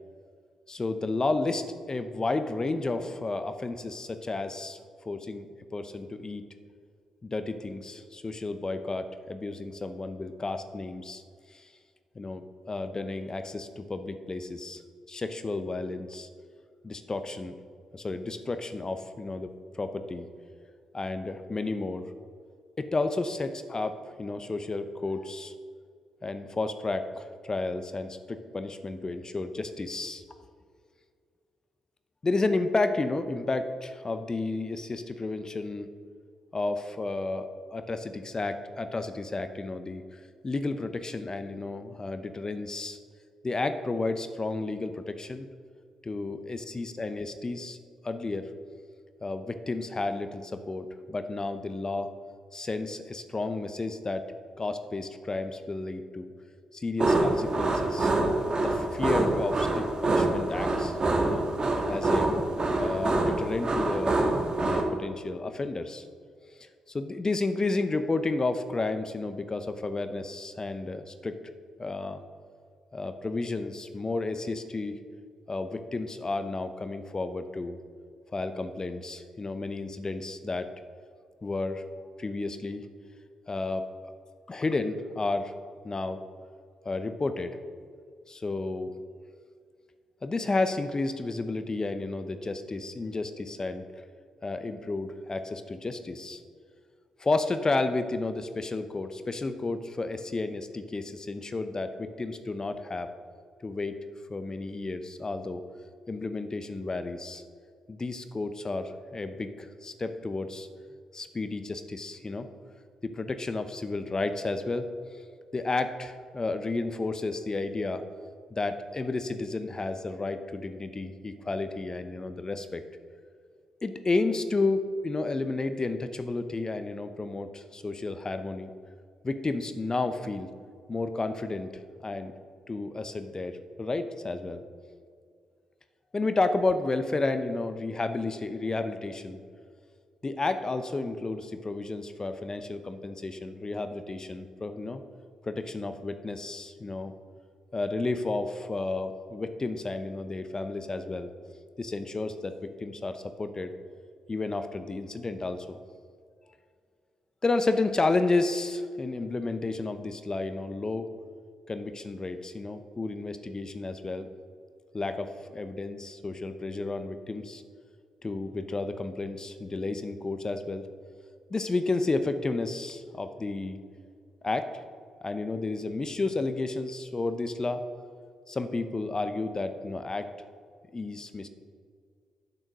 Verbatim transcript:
So the law lists a wide range of uh, offenses such as forcing a person to eat dirty things, social boycott, abusing someone with caste names, you know, uh, denying access to public places, sexual violence, destruction, sorry, destruction of you know the property, and many more. It also sets up you know social courts and fast track trials and strict punishment to ensure justice. There is an impact, you know, impact of the S C S T Prevention of uh, Atrocities Act, Atrocities Act, you know, the legal protection and you know uh, deterrence. The act provides strong legal protection to S Cs and S Ts. Earlier, uh, victims had little support, but now the law sends a strong message that caste-based crimes will lead to serious consequences. The fear of strict punishment acts as a uh, deterrent to the potential offenders. So it is increasing reporting of crimes, you know, because of awareness and uh, strict uh, uh, provisions. More S C S T uh, victims are now coming forward to file complaints. You know, many incidents that were previously uh, hidden are now uh, reported. So uh, this has increased visibility and you know the justice, injustice, and uh, improved access to justice. Faster trial with you know the special courts. Special courts for S C and S T cases ensure that victims do not have to wait for many years, although implementation varies. These courts are a big step towards speedy justice, you know, the protection of civil rights as well. The act uh, reinforces the idea that every citizen has the right to dignity, equality, and you know the respect. It aims to you know eliminate the untouchability and you know promote social harmony. Victims now feel more confident and to assert their rights as well. When we talk about welfare and you know rehabilitation, rehabilitation, the act also includes the provisions for financial compensation, rehabilitation, pro- you know, protection of witness, you know, uh, relief of uh, victims and you know their families as well. This ensures that victims are supported even after the incident also. There are certain challenges in implementation of this law, you know, low conviction rates, you know, poor investigation as well, lack of evidence, social pressure on victims to withdraw the complaints, delays in courts as well. This weakens the effectiveness of the act, and you know there is a misuse allegations over this law. Some people argue that you know act is mis-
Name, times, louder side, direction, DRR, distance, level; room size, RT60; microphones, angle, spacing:
voice 1, 0.7-4.8 5.0-5.5 5.7-6.4 7.2-11.2 11.5-11.7 12.2-14.8 15.1-16.3 16.8-17.6 17.9-20.3 20.9-22.1 22.8-25.5 26.2-30.2 32.2-35.9 36.5-40.0 40.4-43.0 43.4-45.5 46.0-47.8 48.0-48.5 49.2-52.1 52.5-54.2 54.6-56.3 56.7-58.1 58.6-61.5 61.9-62.3 62.8-64.2 64.6-66.0 66.9-71.4 71.8-72.2 72.9-75.0 75.5-77.8 78.3-80.7 81.4-81.8 82.2-82.9 83.5-83.9 84.5-85.5 85.8-86.2 86.8-87.6 88.3-88.9 90.2-93.8 94.4-96.4 97.2-103.1 103.6-104.0 104.3-105.6 106.1-107.4 107.9-110.7 111.1-112.5 113.0-114.9 115.5-118.0 118.5-122.8 123.8-128.7 129.2-130.5 130.9-131.7 132.0-132.3 132.7-134.6 136.1-139.4 140.2-145.0 145.4-147.1 147.7-151.3 151.8-153.7 154.3-155.8 157.4-161.1 161.7-164.3 164.9-167.6 168.2-170.9 171.5-173.8 174.4-174.8 175.2-177.8 178.5-180.3 180.9-181.5, left 3 dB, 30° left, 9 dB, 0.8 m, -32 dB
sound 1, 57.0-64.8, right 2 dB, 40° right, 1.5 m, -26 dB
7.9 x 7.4 x 6.1 m, 2.1 s
hypercardioid pair, 40°, 2 cm